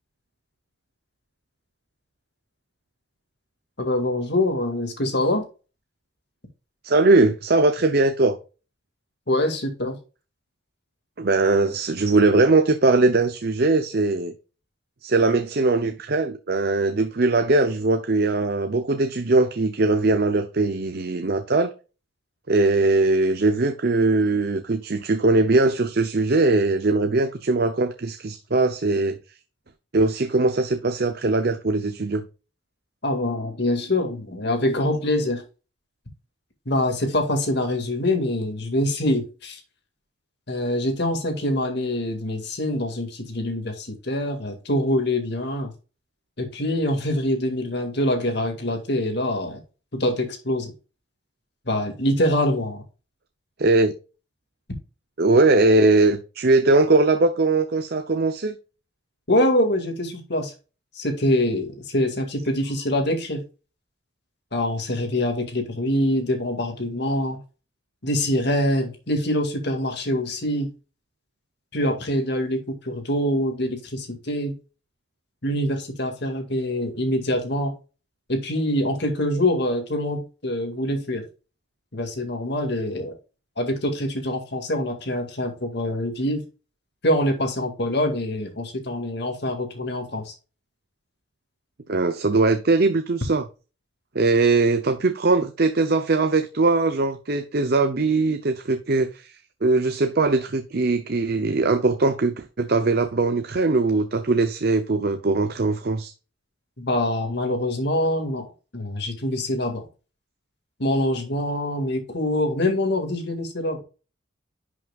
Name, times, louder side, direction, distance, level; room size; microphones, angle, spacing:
voice 1, 3.8-5.5 9.3-10.0 33.0-35.4 36.7-39.6 40.5-45.7 46.4-49.6 49.9-50.7 51.7-52.8 59.3-60.5 60.9-63.4 64.5-67.4 68.0-70.7 71.7-74.5 75.4-77.7 78.3-81.2 81.9-83.1 83.6-86.4 87.0-90.3 106.8-109.9 110.8-113.8, left 1 dB, 55° left, 2.1 m, -24 dB
voice 2, 6.8-8.4 11.2-14.3 15.0-21.7 22.5-29.2 29.9-32.2 53.6-53.9 55.2-58.5 91.9-93.4 94.1-106.1, right 3 dB, 50° right, 0.7 m, -20 dB
11.0 x 6.0 x 2.4 m
head